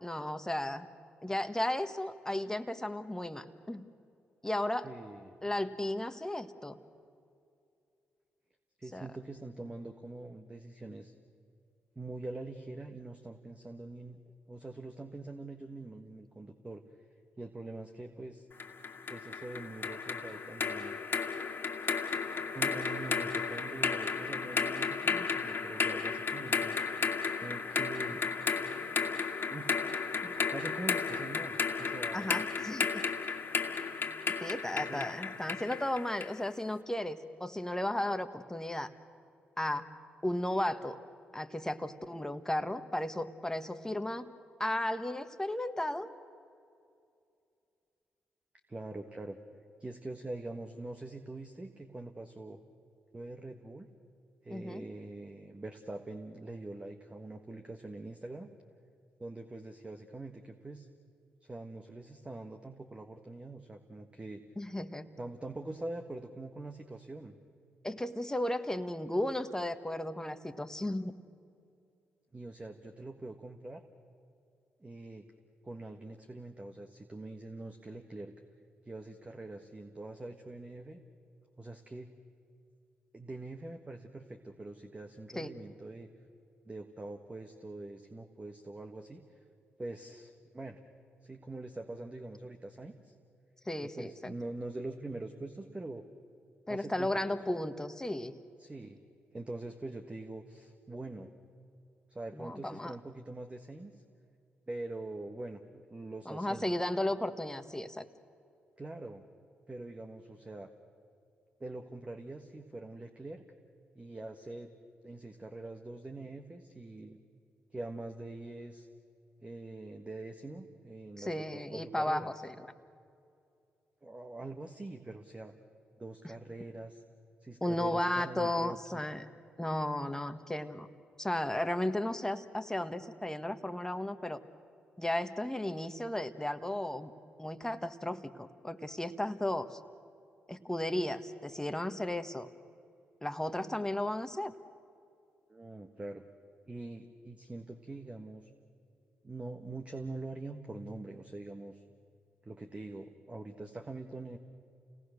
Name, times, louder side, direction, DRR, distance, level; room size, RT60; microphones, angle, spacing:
voice 1, 0.0-0.9 1.2-3.8 4.4-4.9 5.4-6.8 8.9-9.1 32.1-33.0 34.4-38.9 39.6-39.9 40.2-41.0 41.3-44.3 44.6-46.1 54.5-54.8 64.6-65.1 67.8-71.1 85.3-85.5 93.6-94.3 96.7-98.3 102.4-103.0 106.2-108.0 121.2-122.5 127.6-129.3 129.6-130.9 131.2-134.4 135.0-137.1 137.4-139.8 140.5-142.5 143.2-144.5, left 1 dB, 10° left, 9 dB, 1.6 m, -34 dB
voice 2, 4.8-5.3 8.8-11.1 12.0-16.8 17.4-18.5 19.1-21.0 22.5-26.8 27.4-28.2 29.5-29.8 30.2-32.3 34.7-35.1 48.7-49.4 49.8-52.6 53.1-53.9 54.4-58.5 59.2-60.9 61.4-64.4 65.2-67.4 72.3-73.8 74.8-75.3 75.6-78.3 78.9-81.0 81.6-82.1 83.1-86.1 86.7-89.2 89.8-90.8 91.2-93.1 93.8-96.0 96.7-97.2 98.6-99.0 99.3-101.3 102.1-104.0 104.7-106.7 108.8-109.2 109.7-110.7 111.6-113.4 114.0-114.7 115.0-117.2 117.7-118.9 119.4-122.3 124.0-125.5 126.0-127.0 127.4-129.0 145.5-146.2 146.7-148.5 149.2-151.8 152.4-154.4, right 2 dB, 25° right, 5 dB, 1.6 m, -44 dB
sound 1, 18.6-36.4, left 5 dB, 45° left, 2.3 m, -34 dB
29.5 x 18.5 x 6.7 m, 2.5 s
hypercardioid pair, 40°, 5 cm